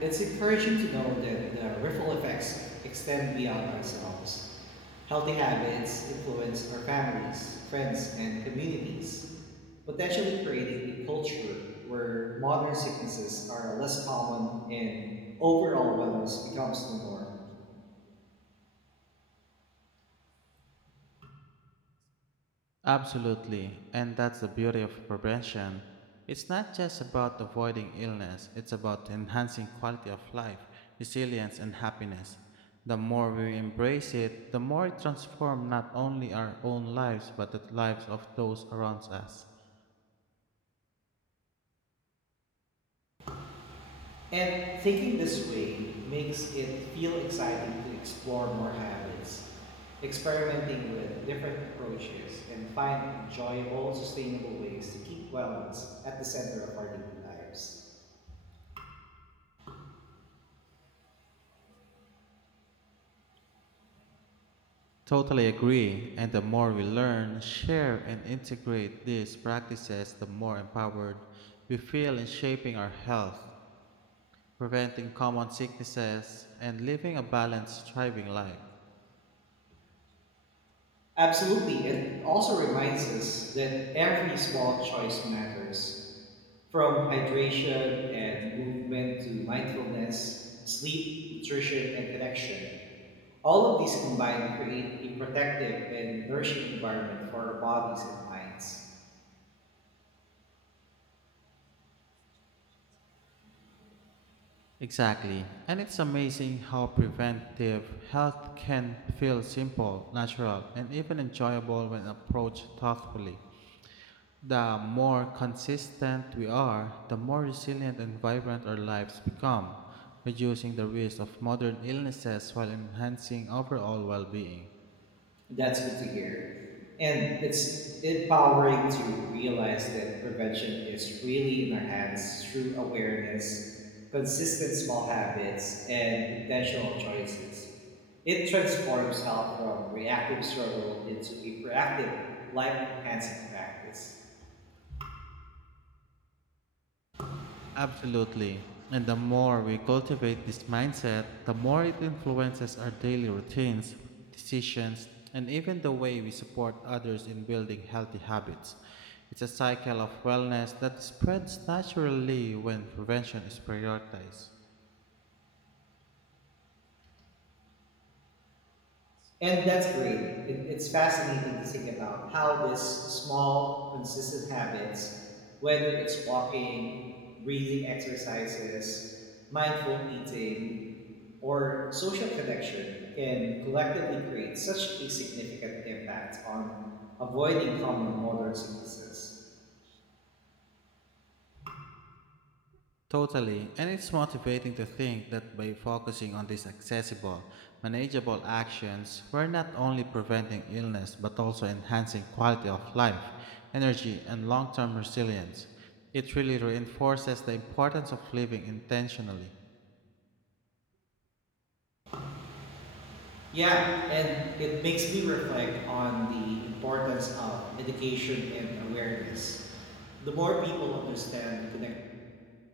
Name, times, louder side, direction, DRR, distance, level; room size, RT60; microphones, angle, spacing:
voice 1, 0.0-9.4 9.9-11.6 11.8-15.0 15.4-17.4 43.2-57.7 59.6-59.8 81.2-85.9 86.7-90.3 90.7-91.0 91.3-92.7 93.4-98.8 125.5-126.4 127.0-127.7 128.0-133.6 134.1-137.7 138.2-142.1 142.5-144.1 147.1-147.8 149.0-149.1 169.4-170.2 170.5-173.7 173.9-175.1 175.6-177.0 177.4-179.0 179.5-180.8 181.4-186.8 187.2-189.3 191.6-191.7 212.1-221.9, right 1 dB, 30° right, -1 dB, 2.2 m, -31 dB
voice 2, 22.8-25.8 26.3-32.4 32.9-39.4 65.1-73.4 74.6-78.6 104.8-124.7 147.8-148.6 148.9-154.0 154.3-155.1 155.3-164.5 193.1-209.5, right 7 dB, 70° right, 13 dB, 0.3 m, -32 dB
15.5 x 9.0 x 7.3 m, 2.1 s
head